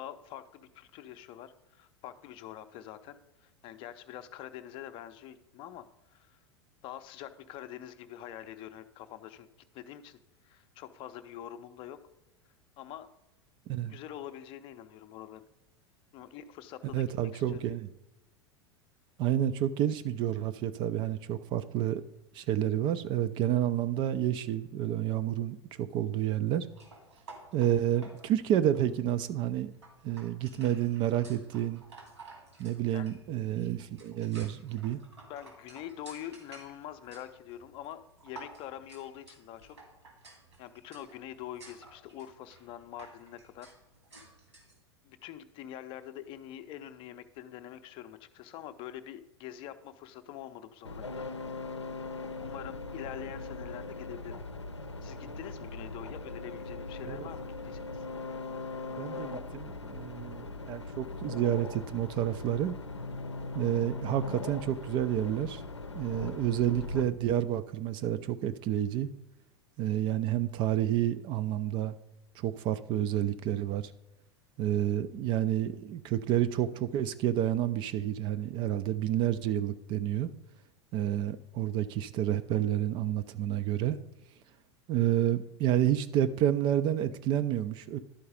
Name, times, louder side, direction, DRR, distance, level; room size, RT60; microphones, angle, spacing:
voice 1, 0.0-6.4 6.8-9.5 9.7-10.2 10.4-12.0 12.8-13.1 13.9-15.4 16.1-17.6 32.9-33.1 35.3-39.8 40.6-43.7 45.0-51.3 52.4-54.4 55.0-58.0, left 11 dB, 35° left, 11 dB, 0.6 m, -45 dB
voice 2, 16.9-17.9 19.2-22.0 22.3-26.7 27.5-29.7 30.0-31.8 32.6-35.0 57.1-57.3 59.0-62.7 63.5-65.6 65.9-69.1 69.8-71.9 72.4-73.9 74.6-80.3 80.9-84.0 84.9-88.0, right 11 dB, 35° right, 12 dB, 0.4 m, -29 dB
Dog eating from tin bowl, 26.7-44.8, right 3 dB, 75° right, 2.5 m, -54 dB
sound 1, 50.8-67.0, left 3 dB, 80° left, 0.6 m, -40 dB
11.5 x 4.7 x 4.9 m, 0.99 s
figure-of-eight pair, 85°, 15 cm